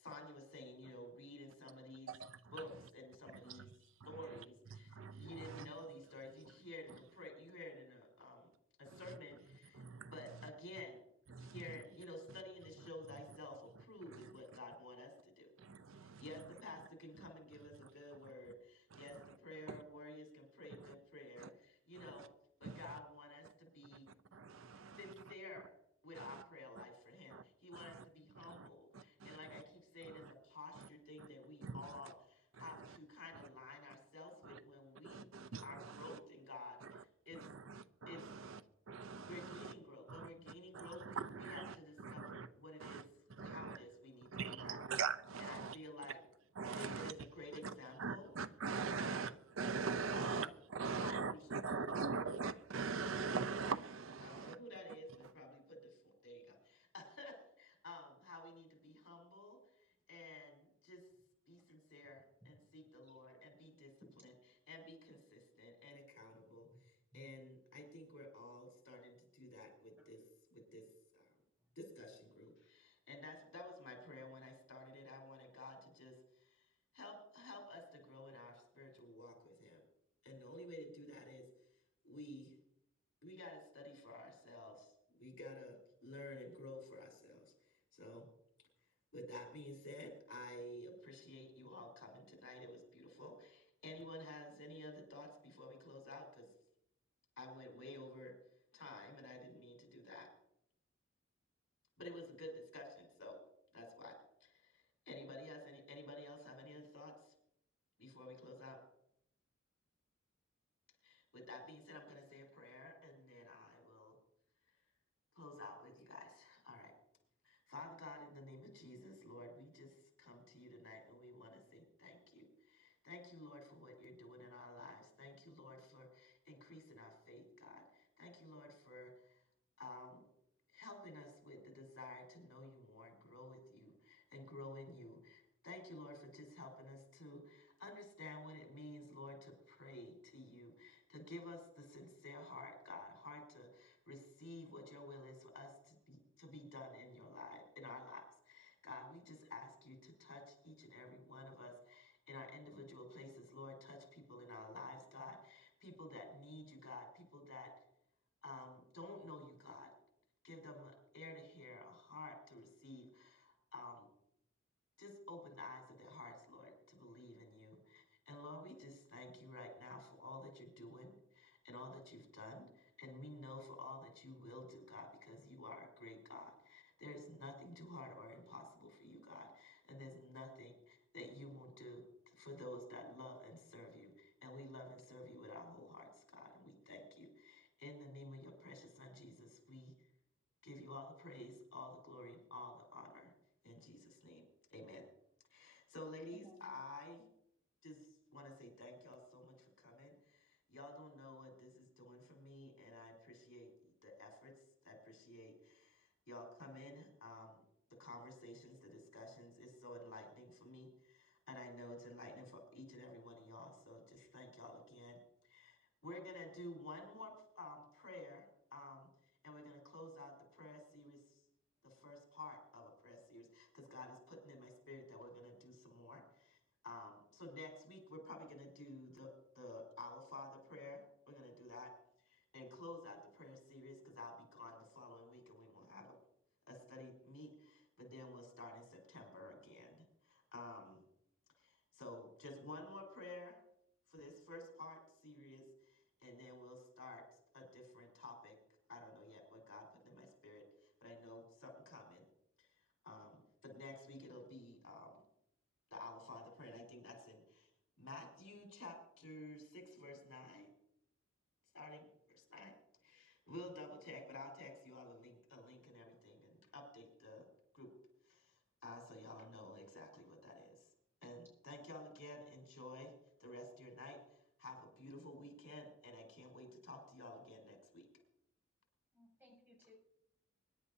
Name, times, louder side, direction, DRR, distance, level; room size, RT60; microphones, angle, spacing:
voice 1, 0.0-2.1 2.5-3.7 4.0-8.5 8.8-9.8 10.1-11.0 11.4-15.5 16.2-22.3 22.6-24.1 25.0-25.7 26.0-35.2 35.6-37.4 38.1-38.2 39.3-43.1 43.4-44.8 45.4-46.2 46.7-48.3 48.9-49.3 50.1-50.4 51.0-52.3 54.2-61.1 61.5-63.9 64.2-64.3 64.7-70.2 70.5-70.9 71.1-71.4 71.8-76.7 76.9-79.8 80.2-81.5 82.0-82.5 83.2-87.5 87.9-88.3 89.1-96.5 97.4-98.3 98.7-100.3 102.0-103.4 103.7-107.3 108.0-108.8 111.0-114.2 115.3-116.9 117.4-129.4 129.8-130.3 130.7-157.7 158.4-159.9 160.4-164.1 165.0-189.9 190.6-193.3 193.6-194.4 194.7-195.1 195.5-197.3 197.8-203.7 204.0-204.6 204.8-207.6 207.9-215.2 215.5-219.1 219.4-221.4 221.8-226.6 226.8-231.9 232.3-236.1 236.7-241.0 241.6-243.6 244.1-247.3 247.5-248.6 248.9-252.2 252.6-252.7 253.0-255.2 255.9-257.7 258.0-260.7 261.7-262.7 263.0-267.5 267.7-267.9 268.2-270.9 271.2-271.4 271.6-273.1 273.4-278.1, left 2 dB, 90° left, 2 dB, 4.7 m, -53 dB
voice 2, 4.9-5.7 8.9-9.0 9.7-10.1 11.3-11.6 14.1-14.2 15.6-16.2 18.9-19.0 19.7-19.8 20.8-20.9 21.4-21.5 22.0-22.2 22.6-22.8 24.3-25.0 26.2-26.4 27.3-27.4 27.7-28.0 28.4-28.7 28.9-29.4 30.0-30.3 30.8-30.9 31.2-31.3 31.6-31.9 32.7-33.0 34.4-34.6 35.0-36.2 36.9-37.0 37.3-38.6 38.9-39.7 40.1-40.3 40.7-41.7 42.0-42.5 42.8-43.0 43.4-43.8 44.3-45.8 46.6-47.1 47.6-47.7 48.0-50.5 50.7-54.6, right 5 dB, 85° right, 13 dB, 0.6 m, -42 dB
voice 3, 196.3-196.6 279.1-279.9, left 1 dB, 10° right, -2 dB, 7.1 m, -63 dB
25.0 x 11.5 x 2.8 m, 0.73 s
head